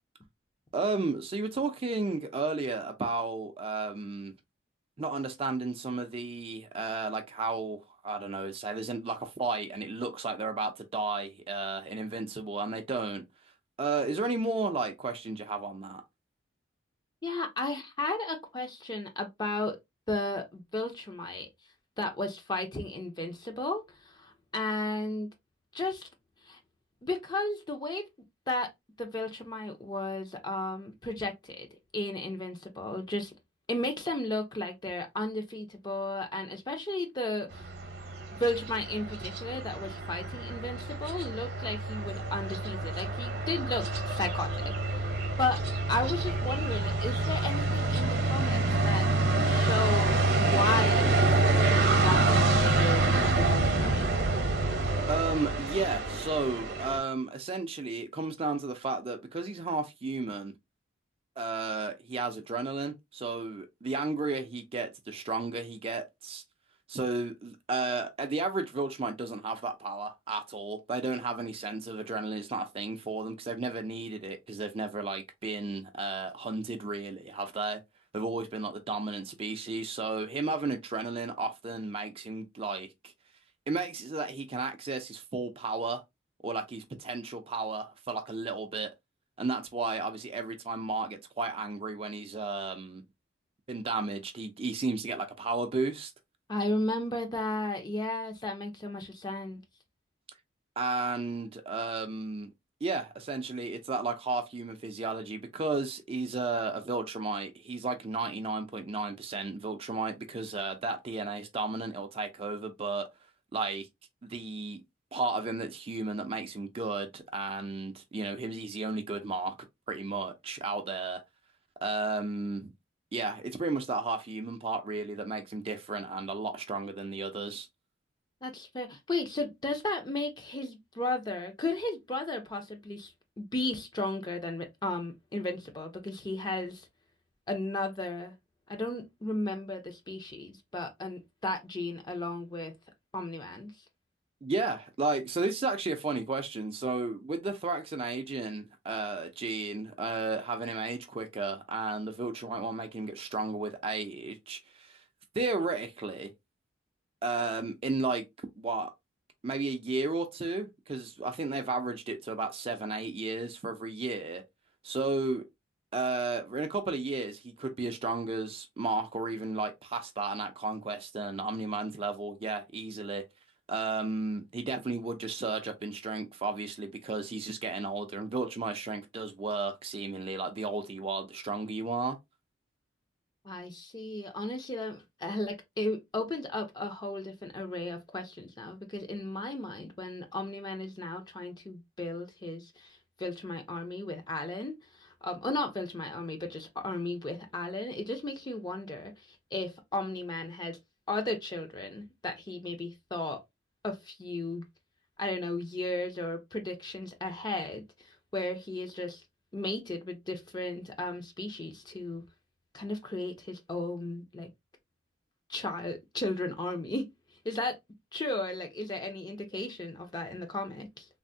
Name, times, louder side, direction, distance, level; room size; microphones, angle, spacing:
voice 1, 0.7-4.3 5.0-7.8 8.0-13.2 13.8-16.0 55.1-60.5 61.4-66.4 66.9-77.8 78.1-82.9 83.7-86.0 86.4-88.9 89.4-93.0 93.7-96.1 100.8-102.5 102.8-113.1 113.5-113.9 114.3-114.8 115.1-119.5 119.9-121.2 121.8-122.7 123.1-127.7 144.4-155.0 155.3-156.3 157.2-158.3 158.6-158.9 159.4-164.4 164.8-165.4 165.9-173.2 173.7-182.2, right 3 dB, 30° right, 0.4 m, -33 dB
voice 2, 17.2-19.8 20.1-21.5 22.0-25.3 25.7-26.1 26.4-26.6 27.0-28.1 28.5-28.7 29.0-31.7 31.9-33.3 33.7-37.6 38.4-45.6 45.9-49.1 49.4-54.0 96.5-99.6 128.4-136.9 137.5-138.3 138.7-142.7 143.1-143.7 183.4-199.1 199.5-200.8 201.1-203.4 203.8-204.6 205.2-209.2 209.5-212.2 212.7-214.5 215.5-217.0 217.4-217.8 218.1-221.1, left 2 dB, 20° left, 0.5 m, -34 dB
sound 1, 37.5-57.0, right 2 dB, 55° right, 0.8 m, -27 dB
3.3 x 2.0 x 2.5 m
head